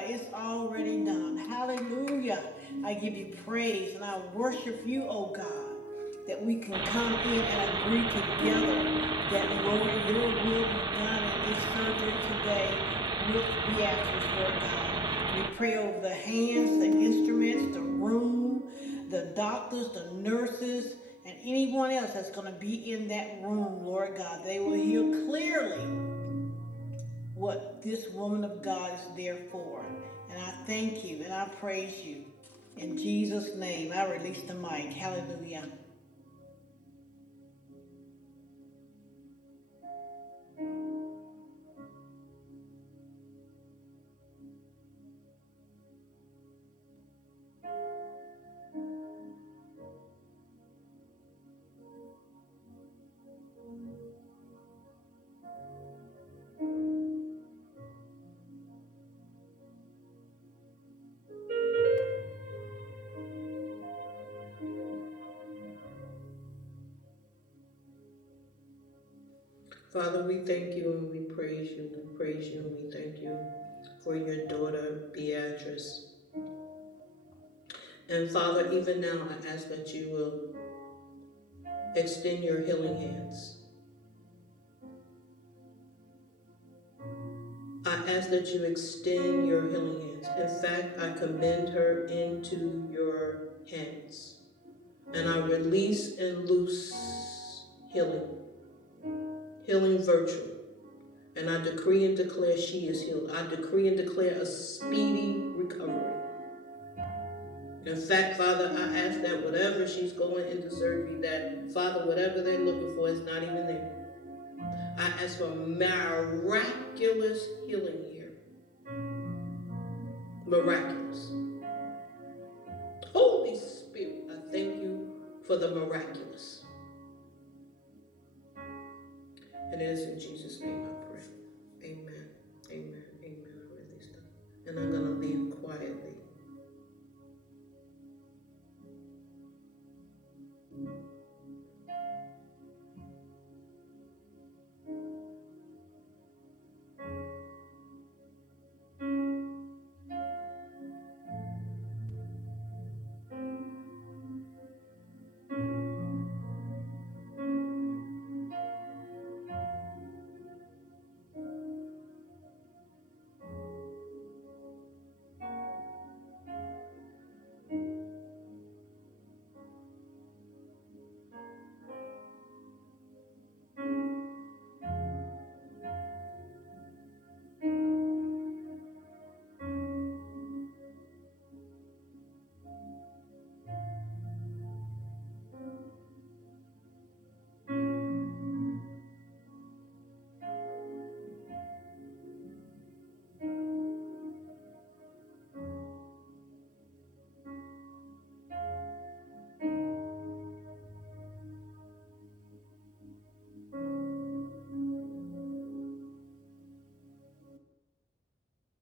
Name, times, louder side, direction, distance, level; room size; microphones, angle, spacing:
voice 1, 0.0-5.7 6.3-8.8 9.3-15.0 15.3-16.7 17.0-20.9 21.2-25.9 27.4-29.9 30.3-32.3 32.8-35.7, equal, 15° left, 2.5 m, -34 dB
voice 2, 0.8-1.4 1.8-2.1 2.7-2.8 3.1-3.2 4.5-4.6 5.0-6.5 7.1-10.2 12.9-13.0 15.6-19.2 23.6-23.9 24.6-26.5 26.9-27.0 28.6-28.7 29.5-30.4 32.8-33.3 33.6-33.7 34.9-35.3 39.8-40.3 40.6-41.1 47.6-48.2 48.7-49.1 49.8-49.9 53.7-54.0 55.4-55.8 56.6-57.2 61.3-66.1 73.2-73.8 74.4-74.7 76.3-76.8 78.6-78.8 80.5-80.9 81.6-82.1 82.8-83.4 87.0-87.4 87.7-87.8 89.2-89.9 90.2-93.3 95.1-95.6 96.9-97.5 97.9-98.2 99.0-99.5 102.9-103.1 104.8-108.2 108.7-109.6 110.2-110.3 110.7-111.7 112.4-113.2 113.5-115.1 116.7-117.2 117.7-117.8 118.9-122.9 124.0-125.1 126.1-126.2 126.6-126.7 128.6-128.8 129.5-129.9 130.6-131.1 134.8-135.5 135.8-136.0 140.7-141.0 141.9-142.2 144.9-145.2 147.0-147.4 149.0-149.7 150.1-151.6 152.1-152.2 153.3-154.4 155.5-160.1 161.3-161.8 163.4-163.9 165.4-166.0 166.5-166.9 167.7-168.3 171.3-171.5 171.8-172.3 173.8-174.3 174.8-175.4 175.8-176.4 177.6-178.8 179.6-180.6 182.7-182.9 183.7-184.0 184.4-184.5 185.5-185.9 187.7-188.8 190.4-191.8 192.2-192.3 193.4-194.3 195.5-195.9 197.5-197.6 198.5-199.2 199.6-200.4 200.7-200.8 203.7-206.0, equal, 45° right, 3.4 m, -36 dB
sound 1, 6.7-15.5, right 3 dB, 25° right, 1.4 m, -32 dB
voice 3, 69.9-73.4 74.0-76.0 77.7-80.4 81.9-83.5 87.8-93.3 93.7-94.3 95.1-97.6 97.9-98.2 99.7-100.5 101.4-106.1 107.8-111.4 111.7-113.8 115.0-118.3 120.5-120.8 121.2-121.3 123.1-125.0 125.4-126.6 129.7-130.9 131.8-132.3 132.7-134.0 134.7-136.2, left 1 dB, 60° left, 4.5 m, -31 dB
25.5 x 11.5 x 4.2 m
head